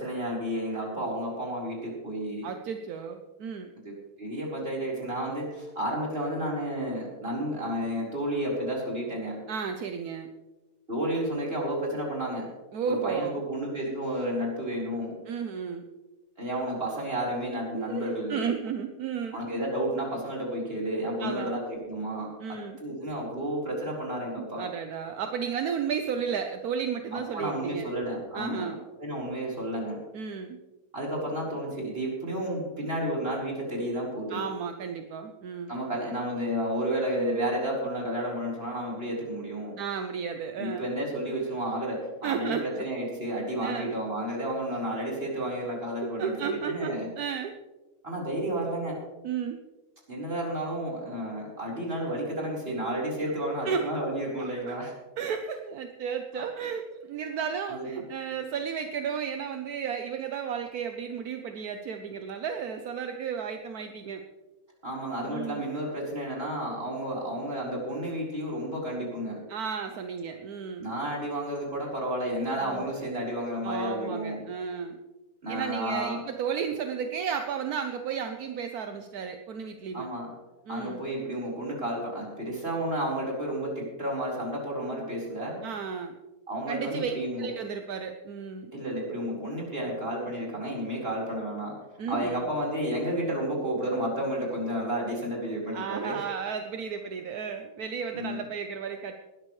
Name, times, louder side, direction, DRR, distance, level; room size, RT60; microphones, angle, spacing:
voice 1, 0.0-2.5 3.8-9.4 10.9-12.5 12.9-15.1 16.4-18.4 19.3-22.3 22.8-24.6 27.1-28.7 29.0-30.0 30.9-34.4 35.7-39.8 40.6-47.1 48.0-49.0 50.1-54.9 56.3-56.5 57.7-58.0 64.8-69.4 70.8-74.4 75.4-76.2 79.9-80.3 80.7-85.6 86.5-87.5 88.7-91.7 92.1-96.2 98.1-98.4, right 1 dB, 40° right, -3 dB, 4.7 m, -31 dB
voice 2, 2.4-3.7 9.5-10.3 12.7-13.4 15.3-15.8 17.7-19.4 21.2-21.6 22.4-22.8 24.4-27.9 28.3-28.8 30.1-30.6 34.3-35.7 39.8-40.9 42.2-42.8 43.6-43.9 46.0-47.5 49.2-49.6 53.6-54.0 54.4-54.8 55.2-64.2 65.2-65.6 69.5-70.9 72.6-72.9 73.6-75.0 75.5-80.1 80.7-81.0 84.9-85.1 85.6-86.1 86.7-88.7 92.0-92.5 95.7-99.1, right 7 dB, 75° right, 6 dB, 1.3 m, -33 dB
19.5 x 13.0 x 3.2 m, 1.1 s
omnidirectional pair, 1.6 m